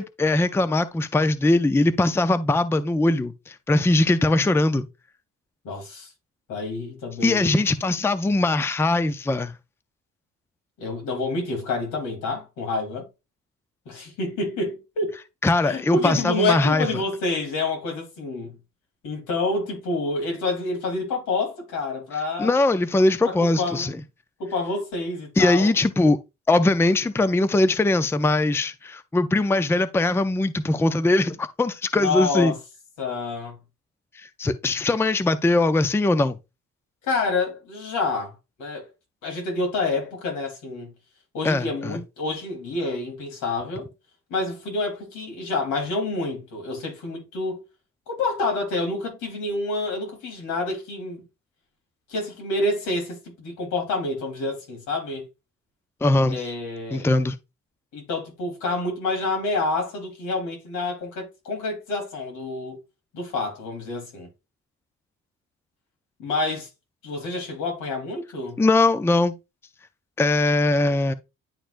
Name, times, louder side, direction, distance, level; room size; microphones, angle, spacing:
voice 1, 0.0-4.9 7.2-9.5 15.4-16.9 22.4-24.0 25.4-26.2 26.5-32.5 34.2-36.4 41.4-42.0 56.0-56.4 56.9-57.4 68.6-69.4 70.2-71.1, left 2 dB, 10° left, 0.5 m, -21 dB
voice 2, 5.6-6.1 6.5-7.5 10.8-13.1 13.9-15.2 15.7-18.5 19.0-22.5 23.3-23.9 24.4-25.7 32.0-32.6 33.0-33.6 37.1-38.3 38.6-38.9 39.2-40.9 41.3-43.9 44.3-47.6 48.1-51.2 52.1-55.3 56.3-57.1 57.9-62.8 63.1-64.3 66.2-66.7 67.0-68.6, left 3 dB, 85° left, 3.5 m, -28 dB
10.5 x 4.2 x 2.5 m
cardioid pair, 90°, 30 cm